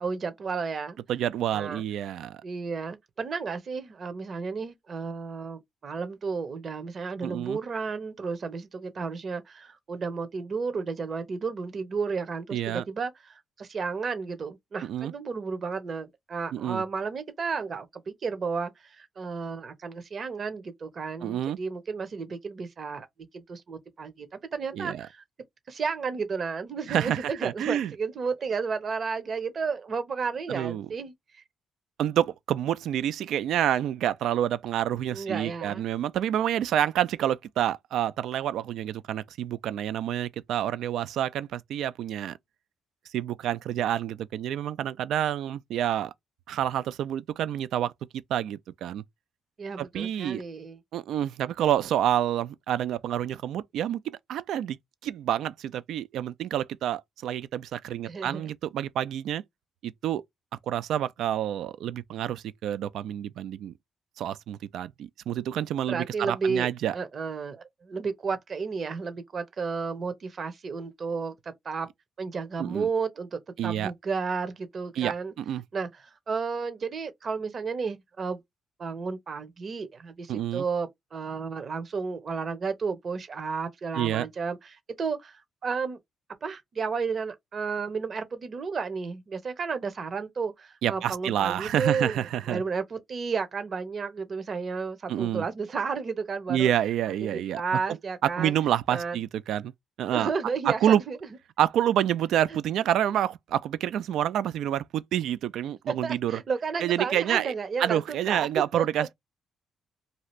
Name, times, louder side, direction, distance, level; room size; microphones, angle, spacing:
voice 1, 0.0-1.0 1.5-1.8 2.4-23.1 23.3-25.2 25.7-31.4 35.1-35.8 49.6-50.8 58.0-58.4 65.9-66.7 66.9-71.9 72.2-75.3 75.7-78.4 78.8-86.0 86.4-96.7 97.2-98.5 98.9-99.2 100.1-101.2 102.5-102.6 106.0-108.5 108.7-108.9, right 5 dB, 45° right, 0.8 m, -32 dB
voice 2, 1.1-2.4 7.2-7.6 12.5-12.8 14.8-15.1 16.5-16.8 21.2-21.6 24.7-25.1 26.9-27.9 30.5-30.9 32.0-42.3 43.1-46.1 46.5-47.9 48.3-49.0 49.8-50.4 50.9-54.8 55.0-59.4 59.8-60.2 60.7-63.7 64.2-66.9 72.6-72.9 73.6-73.9 75.0-75.6 80.3-80.6 83.9-84.3 90.8-92.6 95.1-95.4 96.5-97.6 97.9-98.0 98.4-99.7 100.0-100.3 100.6-101.0 101.6-106.4 106.8-107.5 107.8-109.1, right 11 dB, 80° right, 0.3 m, -28 dB
2.7 x 2.4 x 3.1 m
cardioid pair, 90°, 0 cm